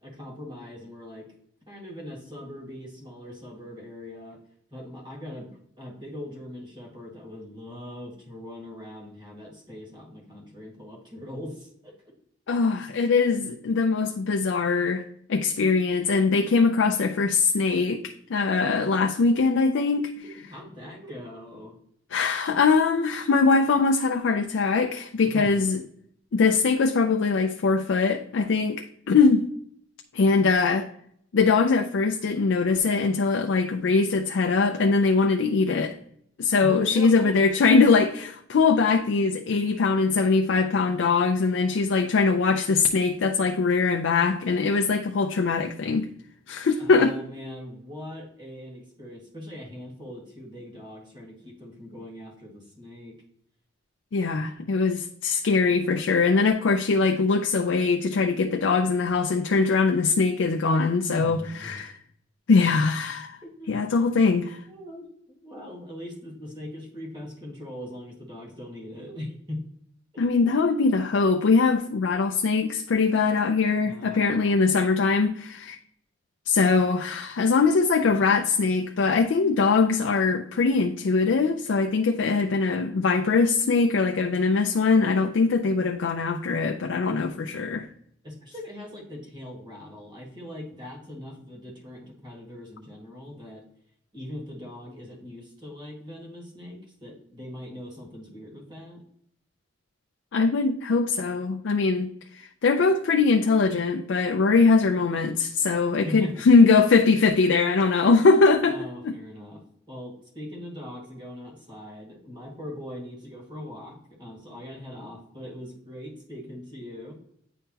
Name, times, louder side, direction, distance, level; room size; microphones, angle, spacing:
voice 1, 0.0-1.3 1.7-4.4 4.7-5.5 5.8-12.0 20.2-21.8 25.3-25.6 36.6-37.4 46.8-53.1 61.2-61.8 63.4-64.0 64.6-69.6 73.8-74.7 88.2-93.6 94.1-99.0 106.0-106.4 108.7-109.6 109.9-117.1, left 1 dB, 25° right, 1.8 m, -40 dB
voice 2, 12.5-15.0 15.3-20.1 22.1-25.8 26.3-29.5 30.1-30.9 31.3-35.9 36.4-46.1 46.5-47.1 54.1-61.9 62.5-63.4 63.7-64.6 70.2-75.8 76.5-87.9 100.3-102.1 102.6-108.8 109.0-109.1, left 4 dB, 75° left, 0.4 m, -22 dB
9.1 x 3.7 x 2.8 m
head